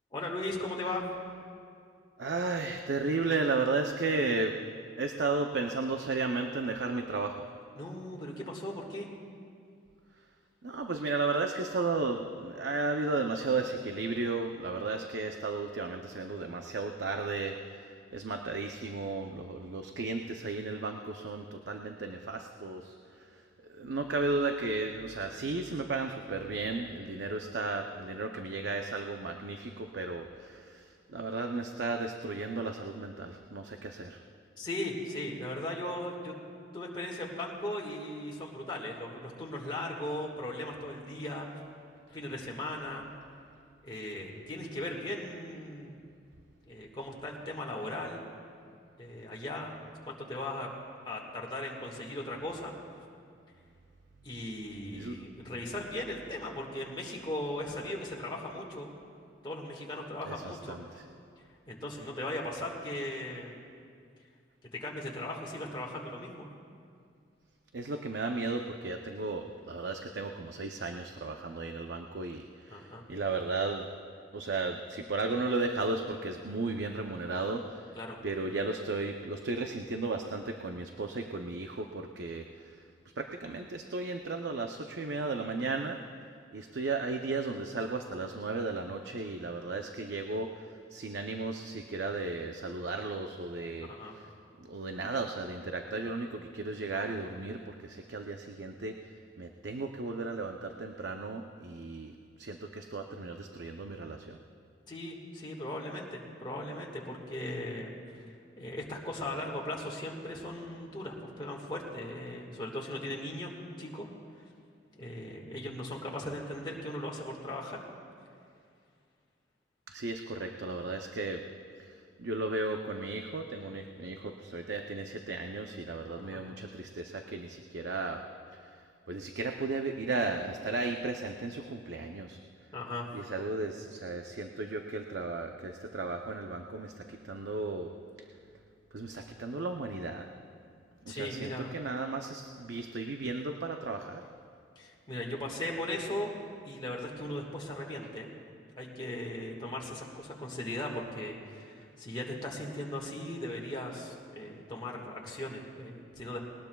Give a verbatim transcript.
Hola Luis, ¿cómo te va? Ay, terrible. La verdad es que he estado pensando seriamente en dejar mi trabajo. No, pero ¿qué pasó? ¿Por qué? No, pues mira, la verdad es que he estado, ha habido demasiado desequilibrio. La verdad es que he estado últimamente saliendo demasiado tarde. Es matadísimo. lo- Los clientes ahí en el banco son totalmente nefastos. No cabe duda que, o sea, sí, se me pagan súper bien. El dinero está, el dinero que me llega es algo magnífico, pero la verdad me está destruyendo la salud mental. No sé qué hacer. Sí, sí, la verdad yo, yo tuve experiencia en banco y son brutales. Los, los turnos largos, problemas todo el día, fines de semana. Eh, tienes que ver bien eh, cómo está el tema laboral eh, allá, cuánto te vas a, a tardar en conseguir otra cosa Y eso- y revisar bien el tema, porque en México es sabido que se trabaja mucho, todos los mexicanos Es trabajan mucho, bastante. entonces no te vaya a pasar que que te cambies de trabajo y sigas trabajando lo mismo. Es lo que me da miedo porque ya tengo, la verdad es que tengo como seis años trabajando ahí en el banco y, Ajá, y la verdad, o sea, si por algo no lo he dejado es porque es muy bien remunerado, claro. pero ya lo estoy, lo estoy resintiendo bastante con mi esposa y con mi hijo porque pues, prácticamente estoy entrando a las ocho y media de la mañana y estoy a- hay días donde salgo hasta las nueve de la noche y la verdad es que llego sin ánimos siquiera de saludarlos o de Ajá. o de nada, o sea, de interactuar. Yo lo único que quiero es llegar y dormir porque sé que al día siguiente me tengo que volver a levantar temprano y siento que esto va a terminar destruyendo mi relación. Sí, sí, probablemente, probablemente, porque eh, estas cosas a largo plazo siempre son duras, pues pegan fuerte, eh, sobre todo si uno tiene niños chicos, eh, ellos no son capaces de entender que uno lo hace por trabajar. Sí, es correcto, la verdad es que yo lo veo con mi hijo, tengo un hij- mi hijo, pues ahorita ya tiene siete años y la verdad me da Ajá. mucha tristeza que ni siquiera, pues ni siquiera pude ir a estar ahí presente en su cumpleaños. Y es Ajá. algo de, o sea, siento yo que, el traba- que este trabajo en el banco me está quitando, pues me está quitando la humanidad. O sea, Sí, siento que mira, nada más es- vi- estoy viviendo para trabajar. mira, yo pasé por eso y la verdad es que uno después se arrepiente. Hay que tomarse esas cosas con seriedad porque si ya te estás sintiendo así, deberías eh, tomar acciones. Eh, si no,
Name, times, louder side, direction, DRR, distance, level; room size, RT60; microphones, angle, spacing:
voice 1, 0.1-1.1 7.7-9.1 34.6-36.3 36.7-41.6 42.1-43.1 43.8-46.0 46.7-48.3 49.0-49.8 50.0-50.7 51.0-52.7 54.2-58.9 59.4-60.8 61.7-63.6 64.7-66.5 72.7-73.0 77.9-78.2 93.8-94.2 104.9-114.1 114.9-117.8 126.2-126.4 132.7-133.1 141.1-141.7 144.7-146.3 146.6-148.3 148.8-156.4, left 1 dB, 25° left, -2 dB, 1.6 m, -38 dB
voice 2, 2.2-4.6 5.0-7.5 10.6-23.4 23.7-34.2 54.9-55.2 60.3-61.0 67.7-73.9 74.3-77.9 78.2-82.8 83.2-86.0 86.5-94.3 94.6-99.1 99.4-104.4 119.9-121.4 121.8-128.2 128.5-128.8 129.1-132.4 133.1-137.9 138.9-140.3 141.1-144.3, right 3 dB, 70° right, 4 dB, 0.6 m, -34 dB
20.0 x 19.0 x 2.3 m, 2.3 s
head